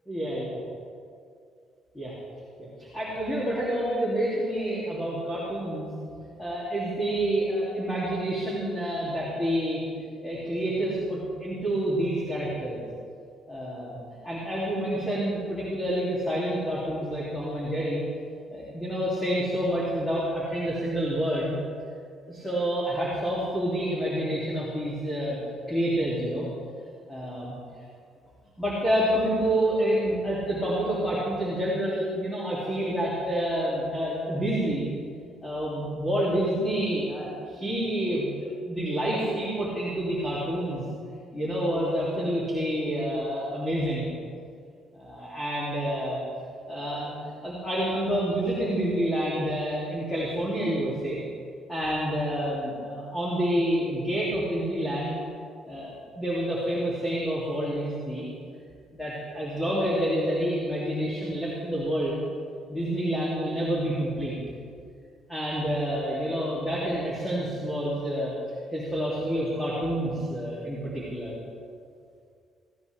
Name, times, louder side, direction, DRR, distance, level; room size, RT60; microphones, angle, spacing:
voice 1, 0.1-0.4 1.9-2.1 2.6-5.9 6.4-9.8 10.2-12.8 13.5-14.0 14.2-18.0 18.5-21.6 22.3-25.4 25.7-26.5 27.1-27.5 28.6-34.9 35.4-40.8 41.3-44.1 44.9-46.2 46.7-47.1 47.4-51.2 51.7-55.1 55.6-58.3 58.9-62.2 62.7-64.4 65.3-68.3 68.7-71.3, equal, 10° left, -7 dB, 2.7 m, -28 dB
18.0 x 14.5 x 3.4 m, 2.2 s
cardioid pair, 175°, 0 cm